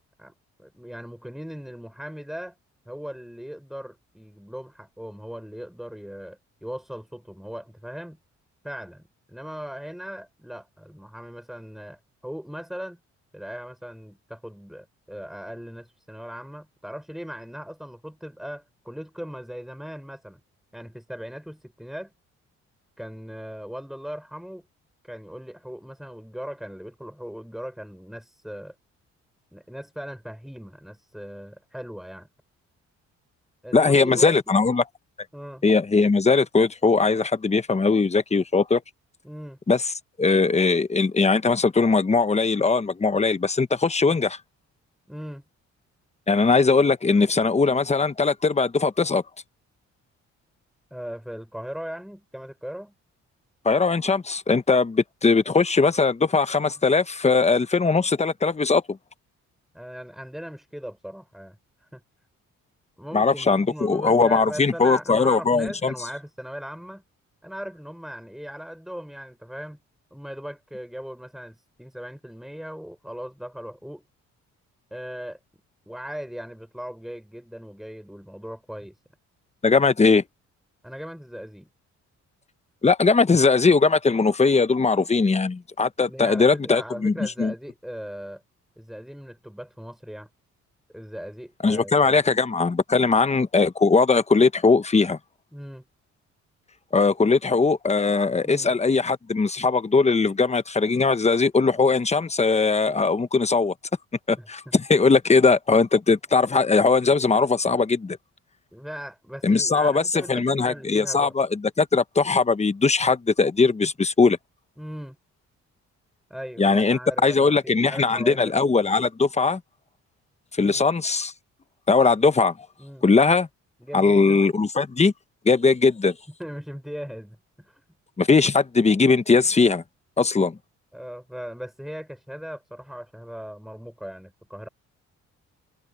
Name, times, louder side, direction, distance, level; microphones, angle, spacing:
voice 1, 0.2-2.6 2.8-8.2 8.6-13.0 13.3-20.4 20.7-22.1 23.0-24.6 25.0-28.7 29.5-32.3 33.6-34.6 35.3-35.6 39.2-39.6 44.0-44.2 45.1-45.4 50.9-52.9 56.6-56.7 59.7-61.6 61.9-62.0 63.0-67.0 67.4-69.8 70.1-74.0 74.9-75.4 75.9-79.0 80.8-81.7 86.1-88.4 88.8-90.3 90.9-92.2 95.5-95.9 98.4-98.8 104.4-104.5 108.7-111.3 114.8-115.2 116.3-119.0 120.6-120.8 122.8-123.0 123.8-124.7 126.4-127.8 130.9-134.7, equal, ahead, 4.8 m, -38 dB
voice 2, 33.7-34.8 35.6-38.8 39.7-39.9 40.2-44.4 46.3-49.2 53.6-59.0 63.1-65.9 79.6-80.2 82.8-87.5 91.6-95.2 96.9-103.7 104.3-108.2 109.4-114.4 116.6-119.6 120.5-121.3 121.9-122.6 123.0-123.5 123.9-125.1 125.4-126.1 128.2-129.8 130.2-130.6, left 4 dB, 20° left, 1.0 m, -20 dB
cardioid pair, 90°, 30 cm